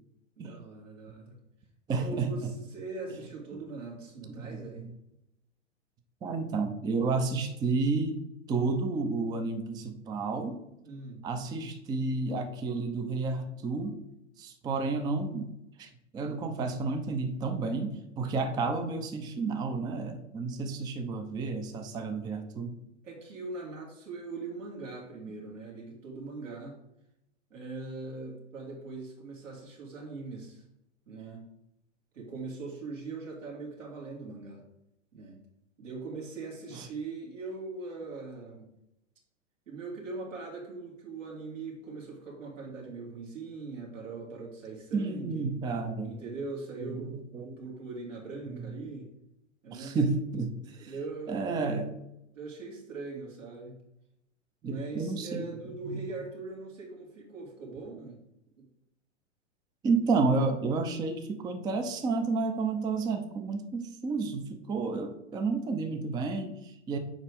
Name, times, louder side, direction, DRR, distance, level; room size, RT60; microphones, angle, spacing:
voice 1, 0.4-1.4 1.9-4.8 10.8-11.3 23.0-26.8 27.5-30.6 31.1-31.4 32.1-34.6 35.1-35.4 35.8-38.7 39.7-45.5 46.0-47.1 47.6-49.1 49.6-50.0 50.8-51.4 52.3-53.8 54.6-58.2 58.6-58.7, right 3 dB, 80° right, 0 dB, 2.3 m, -41 dB
voice 2, 1.9-2.5 3.5-3.6 4.3-4.9 6.2-8.2 8.5-10.6 11.2-14.0 14.4-22.8 36.7-36.9 44.9-46.1 47.0-47.6 48.5-48.7 49.7-50.9 51.3-51.9 54.6-55.4 55.9-56.0 59.8-67.0, right 3 dB, 10° right, 7 dB, 0.4 m, -31 dB
7.2 x 4.9 x 3.5 m, 0.85 s
hypercardioid pair, 105°, 38 cm